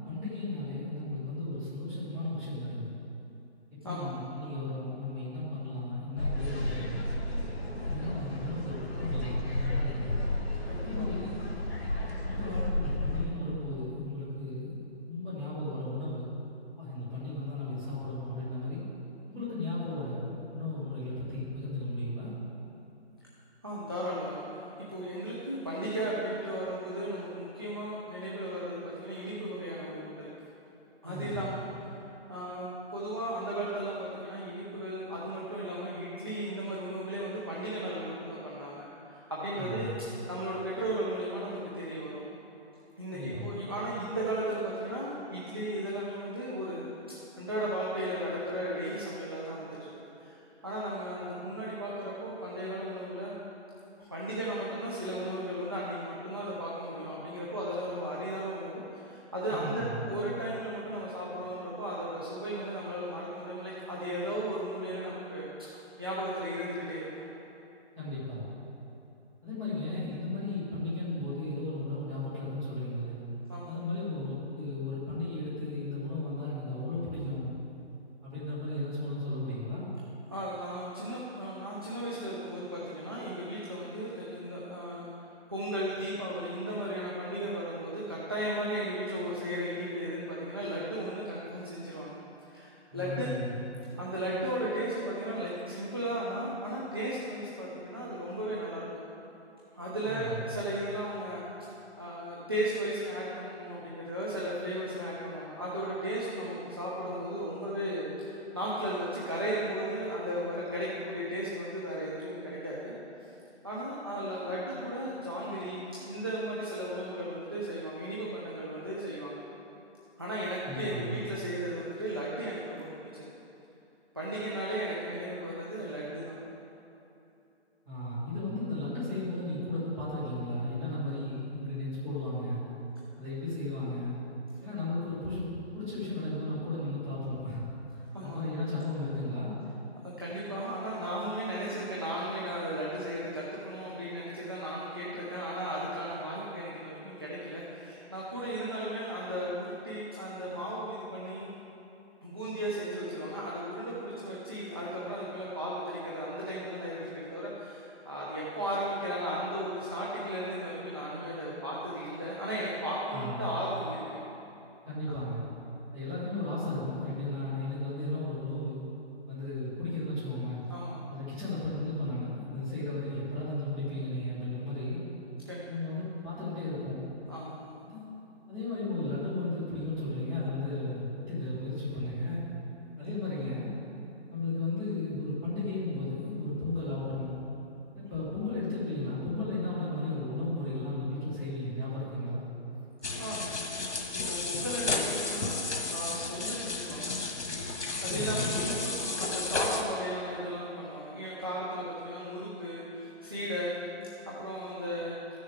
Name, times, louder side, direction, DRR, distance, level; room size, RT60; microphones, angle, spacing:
voice 1, 0.0-2.9 3.8-7.0 7.8-10.2 10.8-11.4 12.2-14.7 15.0-16.3 16.8-18.8 19.3-22.3 31.0-31.5 39.5-40.0 43.1-43.5 59.5-60.1 67.9-68.4 69.4-73.2 73.6-77.5 78.2-79.9 92.9-93.5 100.0-100.5 120.6-121.2 127.8-132.6 133.2-134.2 134.6-137.6 138.2-139.6 163.1-163.5 164.8-165.4 165.9-168.8 169.3-170.6 171.1-175.0 175.7-177.0 177.9-178.0 178.5-182.4 183.0-183.7 184.3-187.3 187.9-192.4 198.1-198.6, left 2 dB, 5° right, -14 dB, 1.5 m, -34 dB
voice 2, 3.8-4.2 10.6-11.1 23.6-30.3 31.0-32.0 32.3-42.2 43.0-49.9 50.2-53.4 54.1-65.7 66.0-67.3 73.5-73.7 80.3-92.2 92.5-93.3 94.0-98.9 99.7-101.7 102.0-112.9 113.6-119.4 120.2-123.1 124.1-126.3 138.1-138.4 140.0-151.5 152.2-164.2 170.7-171.0 175.5-175.7 177.3-177.8 193.2-193.5 194.1-195.6 195.9-197.2 197.9-203.7 204.3-205.2, right 1 dB, 20° right, -6 dB, 0.6 m, -35 dB
sound 1, 6.2-13.3, left 1 dB, 65° left, 1.9 m, -32 dB
sound 2, 193.0-199.8, left 3 dB, 80° left, 1.4 m, -33 dB
14.5 x 6.5 x 3.5 m, 2.9 s
hypercardioid pair, 170°, 34 cm